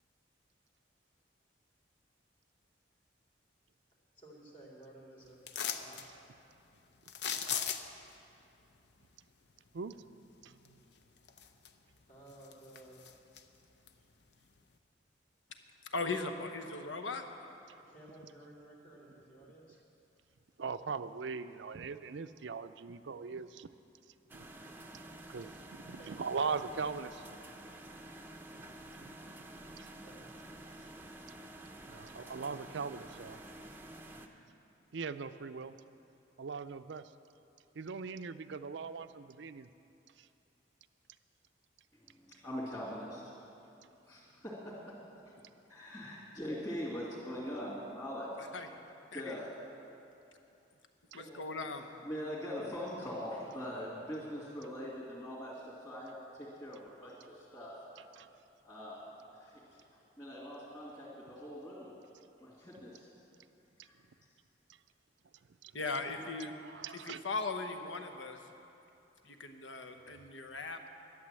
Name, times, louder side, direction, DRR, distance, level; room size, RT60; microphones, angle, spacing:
voice 1, 4.1-5.4 5.8-6.0 12.1-13.0 16.2-16.6 17.8-19.8 26.0-26.1 29.7-30.2 51.2-51.6, right 1 dB, 45° left, -4 dB, 2.6 m, -55 dB
sound 1, 5.5-6.1 7.1-8.1 10.6-10.7 11.2-11.9 12.3-13.4 13.9-14.0, left 8 dB, 60° left, 0.7 m, -37 dB
voice 2, 10.4-10.8 17.7-17.8 20.6-23.7 24.3-24.5 25.3-27.2 28.5-29.1 29.8-29.9 31.9-33.4 34.9-35.7 36.4-37.1 37.8-39.7 40.2-40.3 51.1-51.2 58.2-58.3 65.6-65.7 66.6-67.2, right 5 dB, 70° right, 11 dB, 0.5 m, -40 dB
voice 3, 15.8-17.2 48.4-48.7 49.1-49.4 51.1-51.9 65.7-66.5 67.0-68.4 69.2-70.8, left 3 dB, 80° left, 6 dB, 1.0 m, -38 dB
sound 2, 24.3-34.3, right 1 dB, 10° right, 0.6 m, -50 dB
voice 4, 41.9-43.2 44.0-45.4 45.7-48.5 49.1-49.4 52.0-57.7 58.6-59.0 59.3-59.8 60.2-61.9 62.4-63.1 63.8-64.0, equal, 20° left, -10 dB, 2.5 m, -42 dB
12.0 x 11.0 x 7.6 m, 2.7 s
head